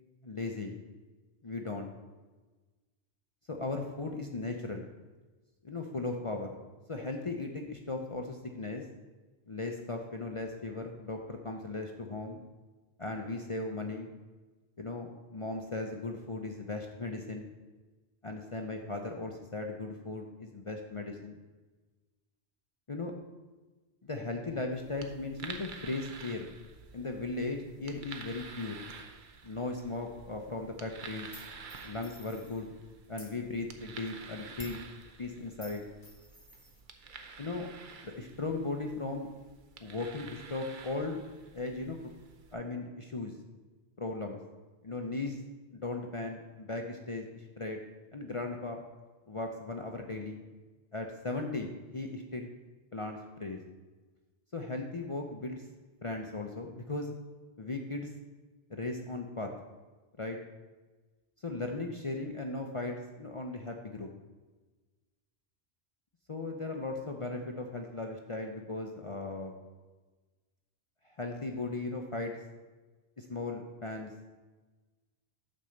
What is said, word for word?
lazy, we don't. So our food is natural, you know, full of power. So healthy eating stops also sickness, less cough, you know, less fever, doctor comes less to home, and we save money. You know, mom says good food is best medicine, and same my father also said good food is best medicine. You know, the healthy lifestyle means, you know, the fresh air. In the village, air is very pure. No smoke uh, from the factories. Lungs work good, and we breathe deep and feel peace inside. You know, the strong body from walking stop old age. You know, I mean issues, problems. You know, knees don't bend, back stays straight, and grandpa walks one hour daily. At seventy, he still plants trees. So healthy walk builds friends also, because we kids race on path, right? So learning, sharing, and no fights, no only happy group. So there are lots of benefit of health lifestyle, because uh, healthy body, you know, fights small pains,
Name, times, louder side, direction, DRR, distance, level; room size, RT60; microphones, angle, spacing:
voice 1, 0.2-0.7 1.4-1.9 3.5-4.9 5.6-6.6 6.9-8.8 9.5-12.4 13.0-14.1 14.8-17.5 18.2-21.4 22.9-23.1 24.0-26.5 26.9-28.8 29.4-31.3 31.8-32.7 33.1-34.8 35.2-35.8 37.4-37.7 38.0-39.3 39.8-41.2 41.5-42.0 42.5-43.3 44.0-44.4 44.8-45.4 45.7-47.8 48.1-48.8 49.3-50.4 50.9-52.5 52.9-53.6 54.5-55.7 56.0-57.1 57.6-58.1 58.7-59.5 60.2-60.4 61.4-64.1 66.3-69.5 71.2-72.3 73.2-74.1, left 3 dB, 35° left, 2 dB, 0.6 m, -37 dB
sound 1, 24.7-42.5, right 5 dB, 50° right, 0.8 m, -50 dB
sound 2, 31.3-32.6 33.0-33.4 34.6-34.9 35.6-36.8, left 2 dB, 20° left, 1.1 m, -51 dB
9.0 x 4.4 x 6.4 m, 1.3 s
omnidirectional pair, 1.1 m